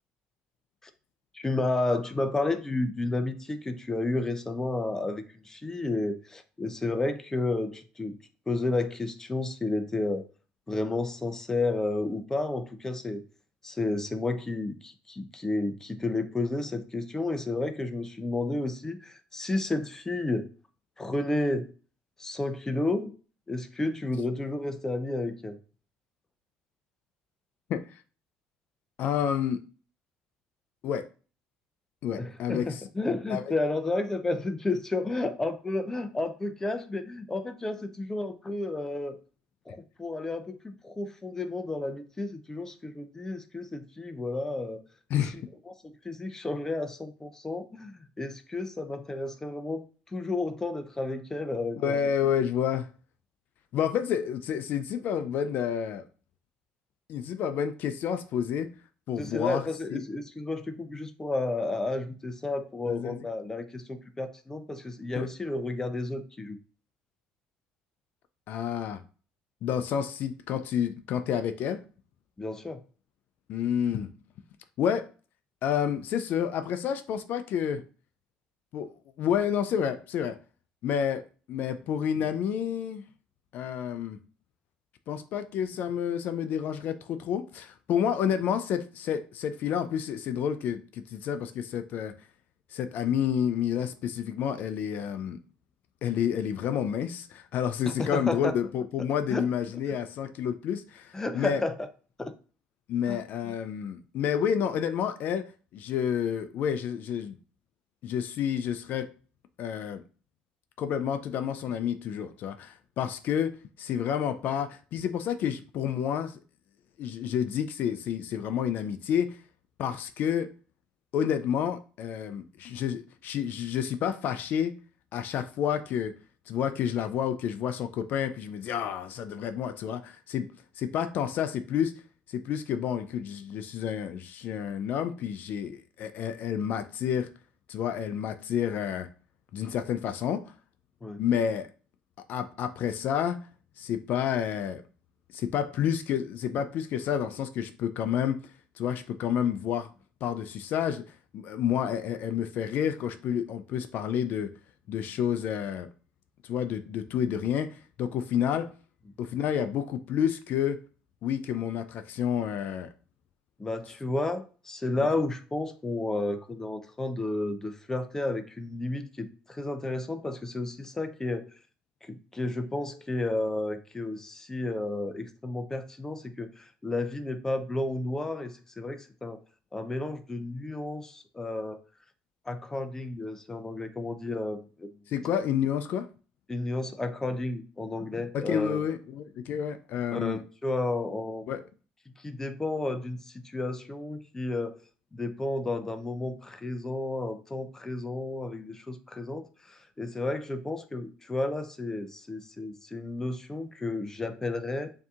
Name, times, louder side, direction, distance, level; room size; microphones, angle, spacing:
voice 1, 1.3-8.2 8.5-10.2 10.7-13.2 13.6-20.5 21.0-21.7 22.2-23.2 23.5-25.6 32.2-39.2 39.7-44.8 45.3-52.0 59.2-66.6 72.4-72.8 97.9-98.5 99.3-99.5 101.1-101.7 102.2-102.3 103.1-103.2 141.0-141.2 163.6-171.5 172.0-179.4 179.7-181.8 182.5-184.9 186.5-188.8 190.1-191.5 192.2-194.8 195.1-204.9, left 2 dB, 15° left, 0.6 m, -32 dB
voice 2, 29.0-29.6 30.8-31.1 32.0-32.8 33.3-33.4 45.1-45.4 51.8-52.9 53.7-56.1 57.1-58.7 59.1-59.6 59.9-60.0 62.9-63.2 65.1-65.3 68.5-69.0 69.6-71.8 73.5-74.1 74.8-75.1 75.6-77.8 78.7-78.9 79.2-80.4 80.8-83.0 83.5-84.2 85.1-92.1 92.7-95.4 96.0-101.6 102.9-107.3 108.0-109.1 109.6-110.0 110.8-116.4 117.0-119.4 119.8-120.5 121.1-124.8 125.1-126.2 126.5-130.5 130.8-132.0 132.3-137.3 137.7-139.1 139.5-140.4 141.2-141.7 142.3-143.4 143.8-144.8 145.3-148.5 148.8-149.9 150.2-151.0 151.3-154.5 154.9-155.9 156.4-158.7 159.2-160.8 161.2-162.9 185.1-186.1 188.3-190.4 191.5-191.6, left 8 dB, 60° left, 0.4 m, -29 dB
6.9 x 2.7 x 2.4 m
supercardioid pair, 95°, 3 cm